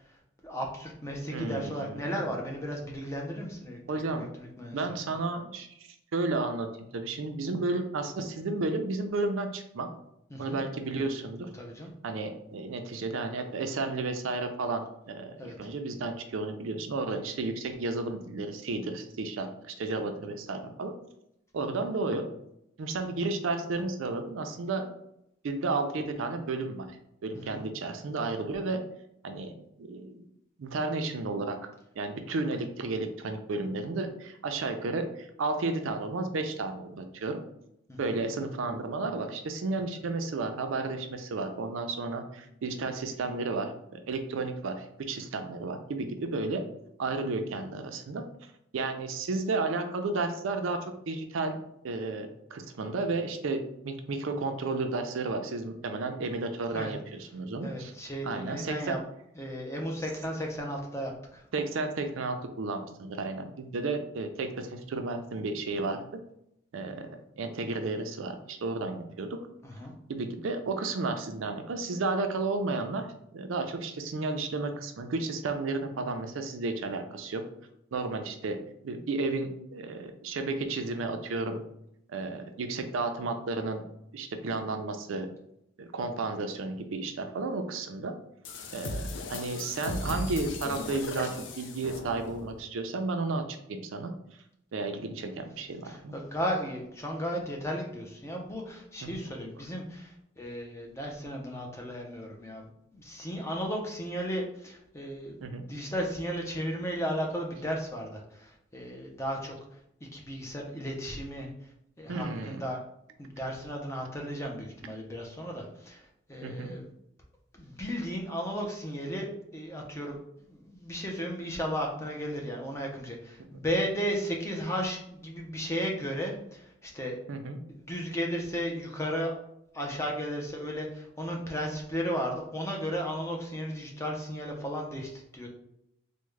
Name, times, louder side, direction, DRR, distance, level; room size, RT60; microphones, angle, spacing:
voice 1, 0.4-3.8 4.2-4.8 5.1-5.2 10.3-10.6 11.6-11.9 15.4-15.7 27.5-27.6 37.9-38.2 56.7-56.9 57.6-59.0 59.4-61.4 69.6-69.9 95.8-102.6 102.9-105.4 105.7-109.5 110.1-111.5 112.0-112.8 113.2-116.0 116.3-116.9 117.5-119.3 119.5-127.2 127.7-129.3 129.7-135.5, equal, 15° left, 1 dB, 0.5 m, -35 dB
voice 2, 1.3-2.2 3.9-4.3 4.7-5.7 6.1-6.7 6.9-9.9 10.4-11.5 12.0-20.9 21.5-22.2 22.8-24.9 25.4-26.9 27.2-28.8 29.2-29.5 29.8-30.3 30.6-31.7 32.0-37.4 38.0-46.6 47.0-48.2 48.7-50.8 51.1-51.6 51.8-57.9 58.2-59.0 61.5-66.0 66.7-67.1 67.4-69.4 70.1-73.1 73.3-77.4 77.9-78.6 78.8-81.6 82.1-83.8 84.1-85.3 85.8-88.1 88.7-94.1 94.7-96.1 99.0-99.2 105.4-105.6 112.1-112.7 116.4-116.7 127.3-127.6, right 3 dB, 80° right, 6 dB, 0.4 m, -32 dB
sound 1, 88.4-92.6, left 2 dB, 65° left, 0.4 m, -37 dB
3.5 x 2.1 x 3.2 m, 0.77 s
head